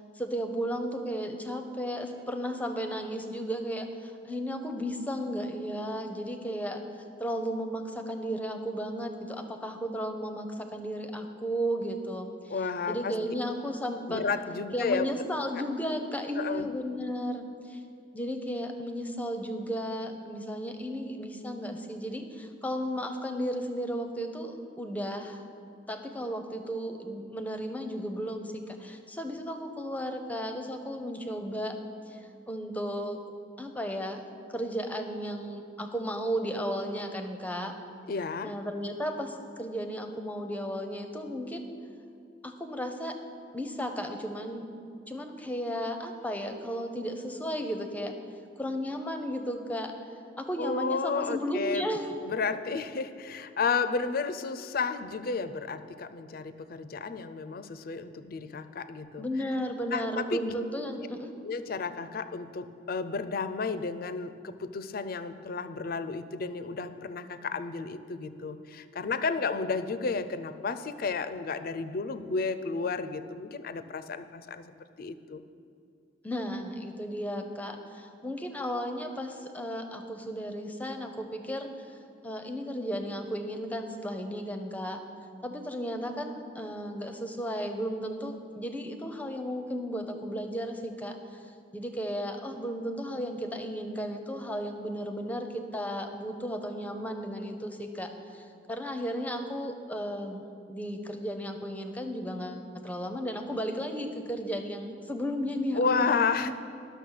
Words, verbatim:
setiap pulang tuh kayak capek, s pernah sampai nangis juga kayak, "Ah, ini aku bisa nggak ya?" Jadi kayak terlalu memaksakan diri aku banget gitu, apakah aku terlalu memaksakan diri aku gitu. Wah, Jadi pasti kayaknya aku sempet berat juga kayak ya buat menyesal Kakak. juga, Kak, Heeh. iya bener. Jadi kayak menyesal juga, misalnya, "Ini bisa nggak sih?" Jadi kalau memaafkan diri sendiri waktu itu udah, tapi kalau waktu itu n menerima juga belum sih, Kak. Terus habis itu aku keluar, Kak, terus aku mencoba untuk, apa ya, kerjaan yang aku mau di awalnya kan, Kak. Iya. Nah, ternyata pas kerjaan yang aku mau di awalnya itu mungkin aku merasa bisa, Kak, cuman cuman kayak, apa ya, kalau tidak sesuai gitu, kayak kurang nyaman gitu, Kak. Aku nyamannya Oh, sama oke. sebelumnya. Berarti, eee, bener-bener susah juga ya berarti, Kak, mencari pekerjaan yang memang sesuai untuk diri Kakak gitu. Bener Nah, bener, tapi belum tentu gimana yang sih mhm? sebenarnya cara Kakak untuk, eee, berdamai dengan keputusan yang telah berlalu itu dan yang udah pernah Kakak ambil itu gitu? Karena kan nggak mudah juga ya, kenapa sih kayak nggak dari dulu gue keluar gitu, mungkin ada perasaan-perasaan seperti itu. Nah, itu dia, Kak. Mungkin awalnya pas, eee, aku sudah resign, aku pikir, eee, ini kerjaan yang aku inginkan setelah ini kan, Kak. Tapi ternyata kan, eee, nggak sesuai, belum tentu jadi itu hal yang mungkin membuat aku belajar sih, Kak. Jadi kayak, oh belum tentu hal yang kita inginkan itu hal yang benar-benar kita butuh atau nyaman dengan itu sih, Kak. Karena akhirnya aku, mmm, di kerjaan yang aku inginkan juga nggak terlalu lama dan aku balik lagi ke kerjaan yang sebelumnya nih aku. Wah.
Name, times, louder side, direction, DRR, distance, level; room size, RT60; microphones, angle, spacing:
voice 1, 0.1-6.8 7.2-12.5 12.9-14.2 14.7-17.8 18.1-25.4 25.9-31.7 32.1-32.2 32.5-33.2 33.6-37.7 38.4-41.7 42.4-43.2 43.5-44.7 45.1-48.1 48.6-49.9 50.4-52.2 59.2-61.3 76.2-82.0 82.2-85.0 85.4-106.3, equal, 10° left, 6 dB, 0.6 m, -34 dB
voice 2, 12.5-13.1 14.1-15.1 16.4-16.7 38.1-38.5 50.6-51.9 52.2-59.2 59.9-60.5 61.4-74.7 75.0-75.4 105.7-106.6, left 4 dB, 50° left, 12 dB, 0.5 m, -32 dB
11.0 x 6.4 x 6.5 m, 2.4 s
head